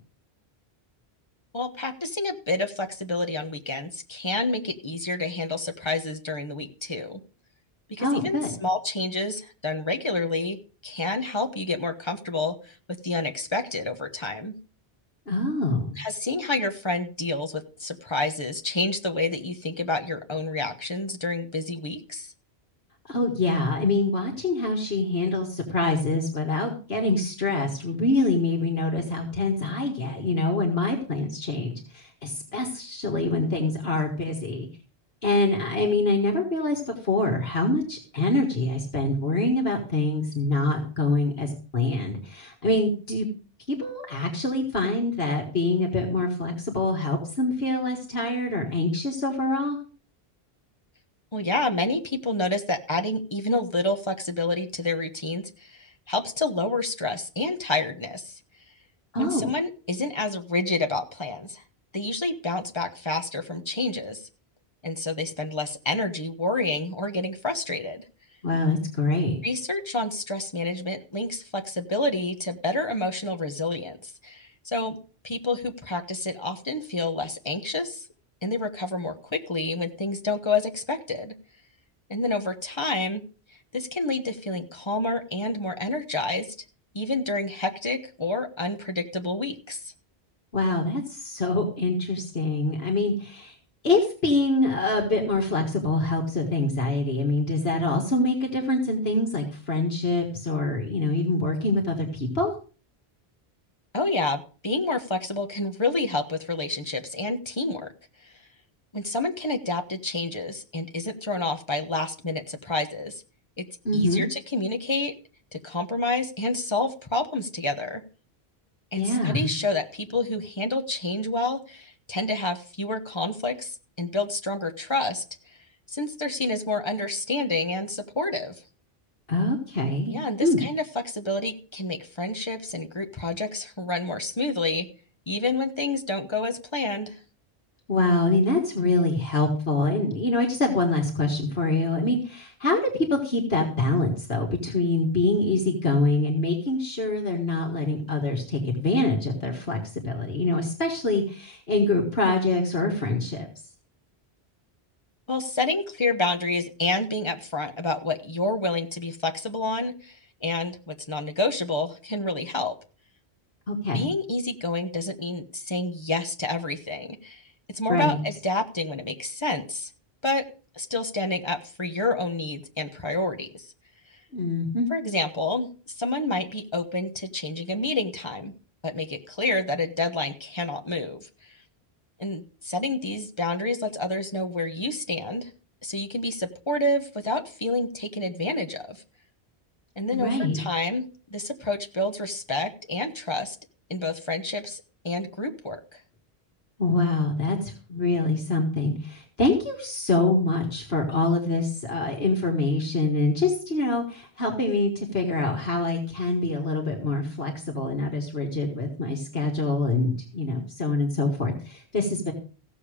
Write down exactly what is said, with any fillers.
While practicing a bit of flexibility on weekends can make it easier to handle surprises during the week too, because Oh, even good. small changes done regularly can help you get more comfortable with the unexpected over time. Oh. Has seeing how your friend deals with surprises changed the way that you think about your own reactions during busy weeks? Oh, yeah. I mean, watching how she handles surprises without getting stressed really made me notice how tense I get, you know, when my plans change, especially when things are busy. And I mean, I never realized before how much energy I spend worrying about things not going as planned. I mean, do people actually find that being a bit more flexible helps them feel less tired or anxious overall? Well, yeah, many people notice that adding even a little flexibility to their routines helps to lower stress and tiredness. When Oh, someone isn't as rigid about plans, they usually bounce back faster from changes. And so they spend less energy worrying or getting frustrated. well, that's great. Research on stress management links flexibility to better emotional resilience. So people who practice it often feel less anxious and they recover more quickly when things don't go as expected. And then over time, this can lead to feeling calmer and more energized, even during hectic or unpredictable weeks. Wow, that's so interesting. I mean, if being a bit more flexible helps with anxiety, I mean, does that also make a difference in things like friendships or, you know, even working with other people? Oh, yeah, being more flexible can really help with relationships and teamwork. When someone can adapt to changes and isn't thrown off by last minute surprises, it's easier Hmm. to communicate, to compromise, and solve problems together. And Yeah. studies show that people who handle change well tend to have fewer conflicts and build stronger trust since they're seen as more understanding and supportive. Okay. Yeah, and this Hmm. kind of flexibility can make friendships and group projects run more smoothly, even when things don't go as planned. Wow. I mean, that's really helpful. And, you know, I just have one last question for you. I mean, how do people keep that balance, though, between being easygoing and making sure they're not letting others take advantage of their flexibility, you know, especially in group projects or friendships? Well, setting clear boundaries and being upfront about what you're willing to be flexible on and what's non negotiable can really help. Okay. Being easygoing doesn't mean saying yes to everything. It's more about Right. adapting when it makes sense, but still standing up for your own needs and priorities. For Hmm. example, someone might be open to changing a meeting time, but make it clear that a deadline cannot move. And setting these boundaries lets others know where you stand so you can be supportive without feeling taken advantage of. And then over Right. time, this approach builds respect and trust in both friendships and group work. Wow, that's really something. Thank you so much for all of this uh, information and just, you know, helping me to figure out how I can be a little bit more flexible and not as rigid with my schedule and, you know, so on and so forth. This has been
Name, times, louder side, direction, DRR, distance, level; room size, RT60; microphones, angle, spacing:
voice 1, 1.5-7.2 7.9-10.6 10.8-14.5 16.0-22.3 51.3-58.4 59.2-61.6 61.9-64.3 64.8-68.0 69.4-75.0 75.2-78.0 78.4-81.3 82.1-83.2 83.7-86.5 86.9-89.8 103.9-107.9 108.9-113.2 113.6-113.7 113.9-115.1 115.6-118.0 118.9-125.2 125.9-128.5 130.1-134.9 135.3-137.2 155.3-162.7 163.9-167.4 167.7-169.9 170.2-170.5 170.7-173.7 174.9-178.5 178.8-181.3 182.2-185.5 185.8-189.0 190.0-193.6 193.9-195.8, left 2 dB, 30° left, 5 dB, 1.2 m, -28 dB
voice 2, 8.0-8.5 15.3-15.9 23.1-34.7 35.2-43.3 43.7-49.8 59.1-59.5 68.4-69.4 90.5-93.5 93.8-102.5 113.9-114.2 119.0-119.5 129.3-130.6 137.9-142.8 143.1-149.8 150.0-153.5 163.7-164.0 167.9-168.2 174.3-174.9 190.1-190.7 196.8-212.3, left 2 dB, 75° left, 2 dB, 2.2 m, -25 dB
15.5 x 7.3 x 5.0 m, 0.37 s
omnidirectional pair, 1.1 m